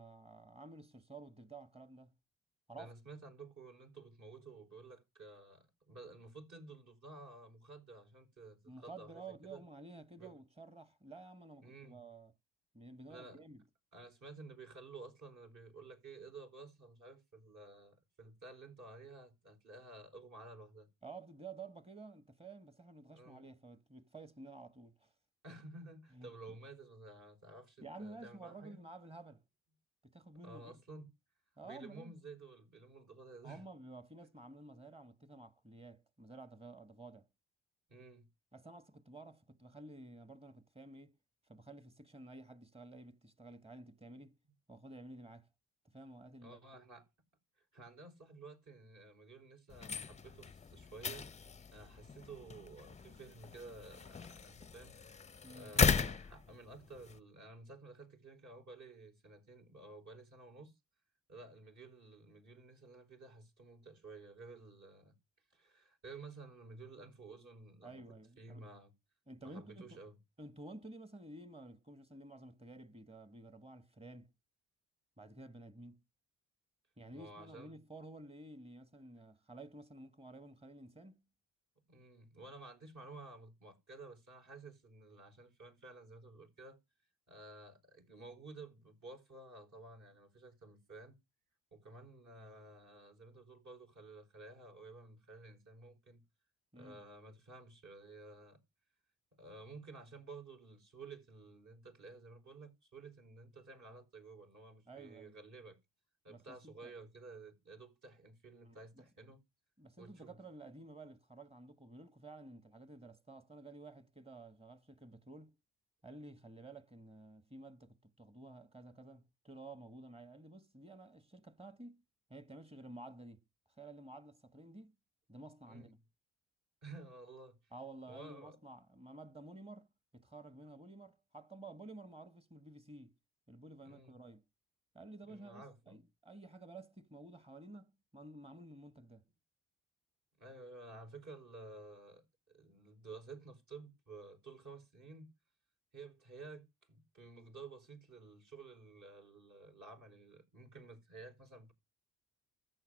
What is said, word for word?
عامل الصرصار والضفدع والكلام ده. ده انا عرفت. سمعت عندكم ان انتوا بتموتوا، وبيقول لك آه، ب- المفروض تدوا الضفدع مخدر عشان ت- تتخدر او مخدر، حاجه اه، زي وتغمى كده. عليها كده ب- وتشرح. لا يا عم، انا ما كنت امم ب- بنضرب انا جامد. انا سمعت ان بيخلوا اصلا، بيقول لك ايه، اضرب راسها مش عارف في ال في البتاع اللي انتوا عليها، هت- هتلاقيها اغمى عليها لوحدها. اه، بتديها ضربه كده، انت فاهم، بس احنا بنتغشموا عليها امم فبتفيس مننا على طول. طب لو ماتت ما تعرفش يا عم ت- ماشي، تعمل ما معاها الراجل حاجه؟ معاه بالهبل، بتاخد منه اه كده. اصلا. اه، بيلموهم امال ازاي دول؟ بيلموا الضفادع ايه؟ ازاي؟ هم بيبقى في ناس عاملين مزارع متفقه مع الكليات، مزارع ضفا- ضفادع. امم بس انا اصلا كنت بعرف، كنت بخلي برضه، انا كنت فاهم ايه، فبخلي في السكشن اي حد يشتغل، اي بنت تشتغلي، تعالي انت بتعملي، واخدها اعملي دي معاكي. انت فاهم وقت اه ال... احنا احنا عندنا الصح دلوقتي مديول النساء، انا حبيته في شويه. آه، حسيته في فهم كده. آه، انت فاهم. آه، ح- من اكتر ال... انا من ساعه ما دخلت كلينيكا اهو بقالي سنتين او بقالي سنه ونص. لا، المديول المديول النساء اللي انا فيه ده حسيته ممتع شويه، غير ال... غير مثلا مديول الانف واذن لما ايوه كنت ايوه. فيه، طب ما انت ما انتوا حبيتوش انتوا قوي. انتوا انتوا ليه مثلا، ليه ما بتكونش مثلا، ليه معظم التجارب بيدا- بيجربوها على الفئران بعد كده البني ادمين؟ يعني ما ليه هو اشمعنى عاملين عشان الفار هو اللي ايه، اللي مثلا خلايته مثلا ممكن قريبه من خلايا الانسان؟ مم. وانا ما عنديش معلومه مؤكده، بس انا حاسس ان عشان الفئران فعلا زي ما انت بتقول كده، آه، موجوده ب- بوفره طبعا، يعني ما فيش اكتر من الفئران. وكمان آه، زي ما انت بتقول برضه خل- خلاياها قريبه من خلايا الانسان، ممكن امم. آه، ما تفهمش هي. آه، ممكن عشان برضه سهوله ان انت تلاقيها، زي ما أنا بقول لك، سهوله ان انت تعمل عليها التجربه، ان هو مش ايوه ايوه. بيغلبك. بس بتاع اصل انت، صغير كده، يا دوب تحقن فيه اللي انت مم. عايز بس تحقنه بس انتوا الدكاتره وتشوف. القديمه بقى اللي اتخرجت عندكم بيقولوا لكم فعلا انت الحاجات اللي درستها؟ اصل انا جالي واحد كده شغال في شركه بترول، قال لي خلي بالك ان في ماده كنتوا بتاخدوها كذا كذا. قلت له اه موجوده معايا. قال لي بص، دي انا الشركه بتاعتي هي ما بتعملش غير المعادله دي. تخيل، قال لي معادله السطرين دي، ده مصنع عندنا. مم. والله. اه والله، قال لي هو مصنع ما- ماده مونيمر بيتخرج منها بوليمر، حتى بقى بوليمر معروف اسمه البي في سي، البولي فاينال مم. كلورايد. قال لي ده مم. باشا، بص، عارفه. اي اي حاجه بلاستيك موجوده حوالينا من- معمول من المنتج ده. ايوه ايوه، على فكره ال- دراستنا في طب طول خمس سنين هي بتهيأك بمقدار بسيط للشغل ال- ال- العملي. ممكن ما تهيأك مثلا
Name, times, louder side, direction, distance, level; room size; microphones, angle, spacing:
voice 1, 0.0-2.1 2.7-2.9 8.6-12.3 12.7-13.6 21.0-25.1 26.1-26.3 27.8-29.4 30.0-30.7 31.6-32.1 33.4-37.3 38.5-41.2 41.5-44.4 44.7-45.5 45.9-46.6 55.4-55.8 67.8-68.7 69.3-70.0 70.4-74.3 75.2-76.0 77.0-81.3 96.7-97.0 104.9-105.3 106.3-106.9 108.6-109.1 109.8-115.6 116.0-122.0 122.3-123.4 123.8-124.9 125.3-126.0 127.7-129.9 130.1-133.1 133.5-134.4 134.9-139.2, right 2 dB, 15° right, 1.2 m, -52 dB
voice 2, 2.8-9.6 10.2-10.3 11.6-12.0 13.1-13.4 13.9-20.9 23.1-23.5 25.4-28.8 30.4-31.1 31.6-33.6 37.9-38.3 46.4-47.1 47.6-51.3 51.7-55.0 55.5-60.7 61.3-65.2 65.5-68.9 69.4-70.2 77.1-77.7 81.8-86.8 87.3-91.2 91.7-96.2 96.8-98.6 99.4-105.8 106.2-109.4 110.0-110.4 125.7-126.0 126.8-127.6 128.1-128.6 133.8-134.2 135.3-136.0 140.4-145.3 145.9-151.7, right 3 dB, 55° right, 4.7 m, -53 dB
sound 1, 49.7-57.2, left 5 dB, 20° left, 0.6 m, -38 dB
13.5 x 7.1 x 6.3 m
cardioid pair, 80°, 35 cm